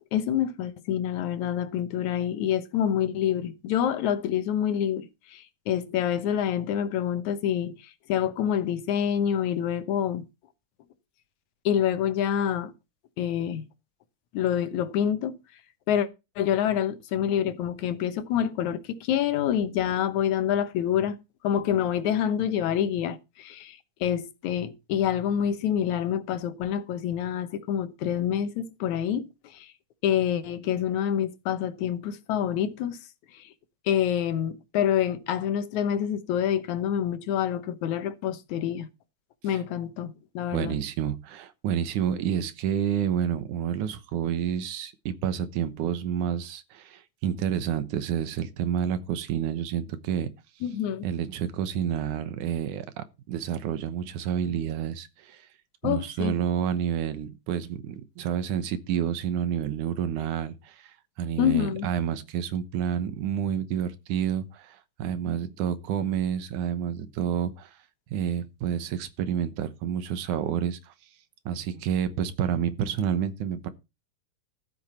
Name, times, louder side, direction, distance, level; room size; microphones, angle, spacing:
voice 1, 0.1-7.7 8.1-10.3 11.7-12.7 13.2-13.7 14.3-15.4 15.9-16.1 16.4-21.2 21.4-29.7 30.0-33.0 33.3-33.5 33.9-38.9 39.4-40.8 50.6-51.1 55.8-56.3 61.4-61.9, left 9 dB, 75° left, 2.4 m, -27 dB
voice 2, 40.5-50.3 51.0-55.5 55.8-67.8 68.1-70.9 71.5-73.7, right 8 dB, 85° right, 2.6 m, -29 dB
13.5 x 8.5 x 4.3 m
omnidirectional pair, 3.4 m